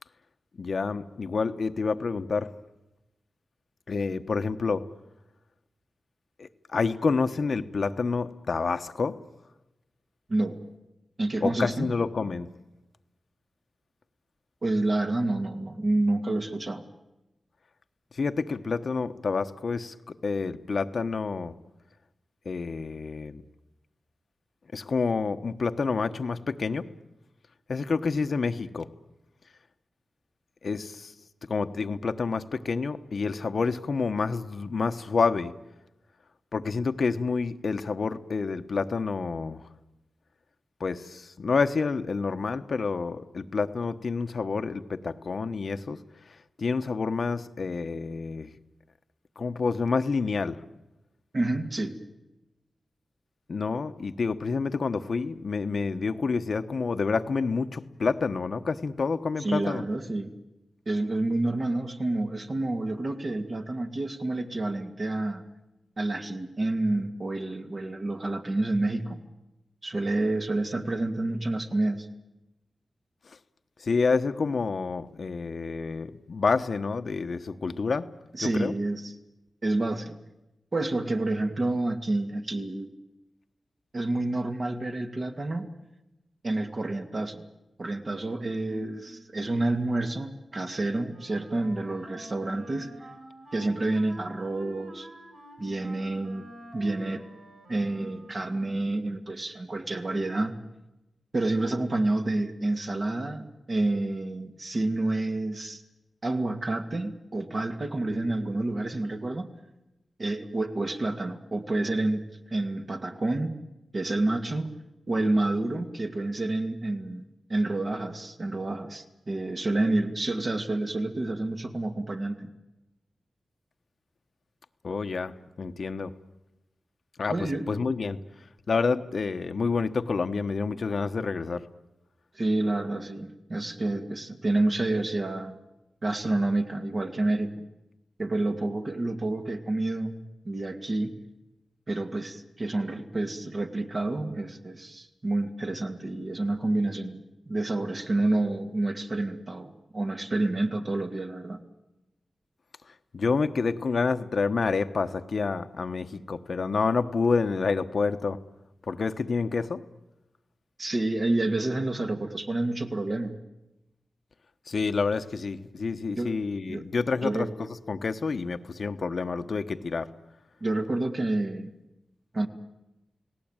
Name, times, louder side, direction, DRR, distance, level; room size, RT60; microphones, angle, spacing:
voice 1, 0.6-2.5 3.9-4.9 6.4-9.2 11.4-12.5 18.1-21.5 22.4-23.4 24.7-26.9 27.7-28.9 30.6-31.1 31.5-35.5 36.5-39.7 40.8-46.0 46.6-48.5 49.4-50.6 53.5-59.8 73.8-78.1 78.4-78.7 124.8-126.1 127.2-127.4 127.7-128.2 128.7-131.7 153.1-158.4 158.9-159.8 164.7-170.1, left 4 dB, 60° left, 9 dB, 1.1 m, -28 dB
voice 2, 11.2-11.9 14.6-16.8 51.3-52.0 59.4-60.3 60.9-65.5 66.0-69.2 69.8-72.1 78.4-79.1 79.6-80.1 80.7-82.9 83.9-85.7 86.4-87.4 87.8-92.9 93.5-95.1 95.6-96.4 96.7-97.2 97.7-100.6 101.3-105.8 106.2-109.5 110.2-113.6 113.9-114.7 115.1-122.5 127.3-127.7 132.4-135.6 136.0-137.5 138.2-140.2 140.4-141.2 141.9-151.6 160.8-163.3 166.2-166.4 166.7-166.9 167.2-167.5 170.6-171.7 172.3-172.5, right 2 dB, 40° right, 5 dB, 2.2 m, -29 dB
Wind instrument woodwind instrument, 91.1-98.6, right 1 dB, 80° right, 4.5 m, -48 dB
30.0 x 18.0 x 8.9 m, 0.99 s
wide cardioid pair, 110°, 0 cm